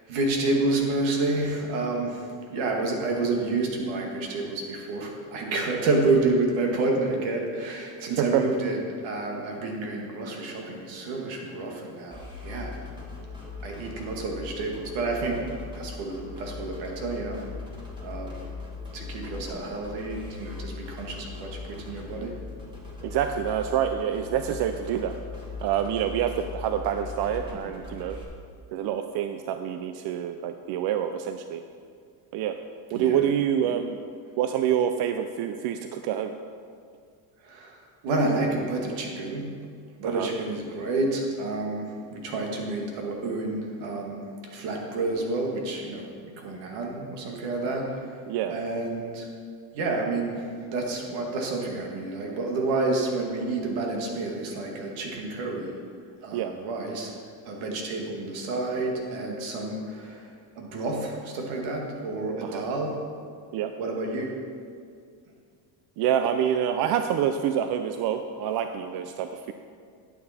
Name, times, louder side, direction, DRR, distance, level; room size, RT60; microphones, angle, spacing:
voice 1, 0.1-12.8 13.6-15.4 15.7-17.4 18.0-18.5 18.9-22.4 32.9-33.2 33.6-33.7 37.4-39.5 40.0-44.2 44.5-48.2 48.5-49.3 49.7-55.8 56.2-57.1 57.5-63.0 63.8-64.3, right 2 dB, 70° right, 1 dB, 1.9 m, -29 dB
sound 1, 12.1-28.2, left 4 dB, 10° right, 2.2 m, -39 dB
voice 2, 23.0-25.2 25.6-28.2 28.7-31.6 32.3-32.6 32.9-34.0 34.4-36.3 40.0-40.3 48.3-48.6 56.3-56.5 62.4-62.6 63.5-63.7 66.0-69.5, right 9 dB, 55° right, 8 dB, 0.5 m, -27 dB
11.0 x 6.9 x 4.2 m, 2.2 s
supercardioid pair, 100°, 47 cm